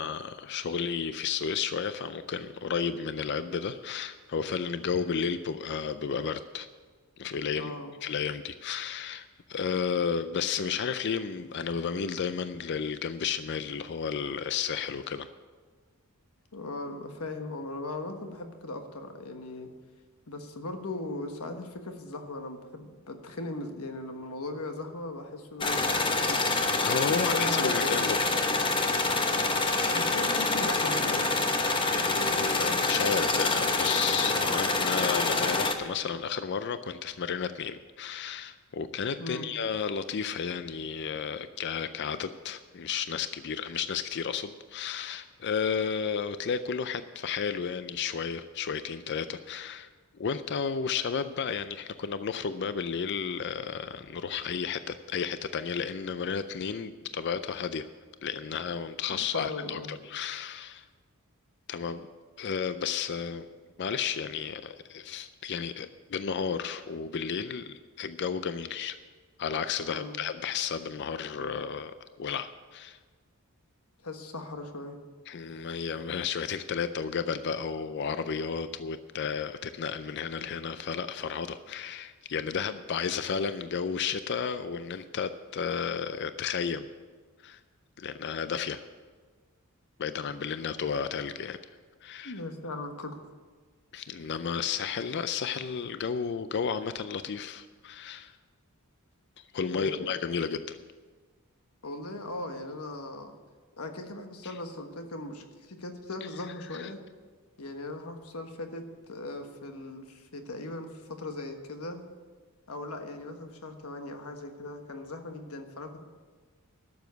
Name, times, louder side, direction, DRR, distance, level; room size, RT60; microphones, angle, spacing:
voice 1, 0.0-6.7 7.2-7.7 8.0-15.3 26.8-28.3 29.6-29.9 32.1-49.9 50.1-57.9 58.2-60.9 61.7-62.1 62.4-63.5 63.8-69.0 69.4-73.0 75.3-86.9 87.4-87.6 88.0-88.8 90.0-91.6 92.0-92.4 93.9-98.4 99.4-100.8 104.4-104.5 106.7-106.9, left 6 dB, 50° left, 11 dB, 0.4 m, -32 dB
voice 2, 7.5-7.9 16.5-19.7 20.3-26.5 27.1-28.1 29.9-31.5 39.2-39.5 59.1-59.9 69.9-70.2 74.0-75.0 82.5-82.7 92.2-93.2 99.7-100.2 101.8-103.3 103.8-107.0 107.6-112.0 112.7-116.0, left 2 dB, 80° left, 6 dB, 1.3 m, -38 dB
sound 1, 25.6-35.7, left 3 dB, 20° left, 0.9 m, -26 dB
12.5 x 7.2 x 8.0 m, 1.4 s
head